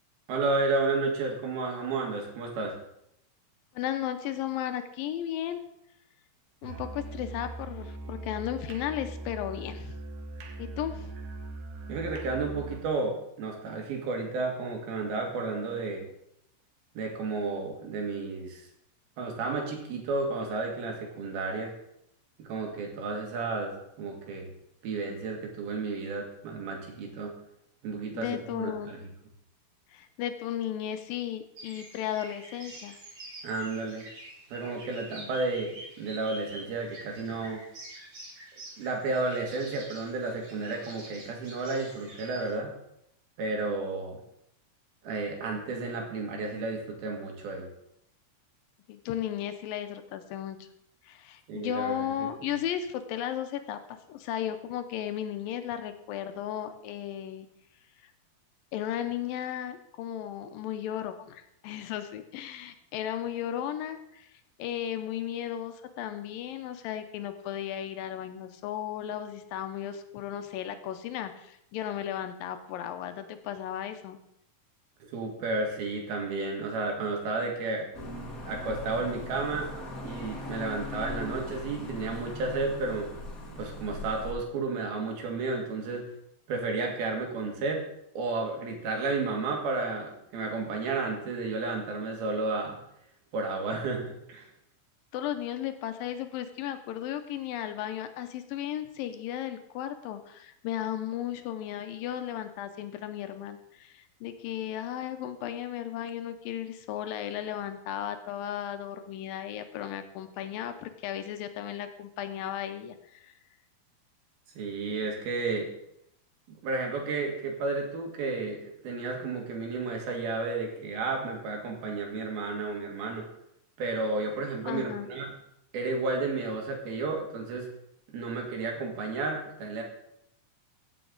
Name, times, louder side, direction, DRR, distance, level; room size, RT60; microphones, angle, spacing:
voice 1, 0.3-2.8 11.9-16.1 17.0-18.7 19.2-21.7 22.4-24.5 24.8-27.3 27.8-29.0 33.4-34.1 34.5-37.6 38.8-42.7 43.4-44.2 45.0-47.7 51.5-52.3 75.1-77.9 78.4-79.7 80.0-83.1 83.6-86.1 86.5-87.8 88.2-92.8 93.3-94.5 114.6-115.7 116.5-123.2 123.8-125.3 125.7-127.7 128.1-129.8, right 3 dB, 85° right, 1 dB, 3.8 m, -32 dB
voice 2, 3.8-5.6 6.6-10.0 10.6-11.1 28.1-28.9 29.9-33.0 35.2-35.3 48.9-50.7 51.0-57.5 58.7-64.3 64.6-74.2 95.1-113.3 124.7-125.1, left 10 dB, 80° left, 9 dB, 2.4 m, -35 dB
Musical instrument, 6.6-12.9, right 2 dB, 65° right, 2.2 m, -40 dB
sound 1, 31.6-42.5, right 1 dB, 45° right, 3.4 m, -47 dB
sound 2, 77.9-84.3, left 2 dB, 35° left, 1.4 m, -40 dB
15.5 x 6.9 x 3.9 m, 0.79 s
omnidirectional pair, 4.2 m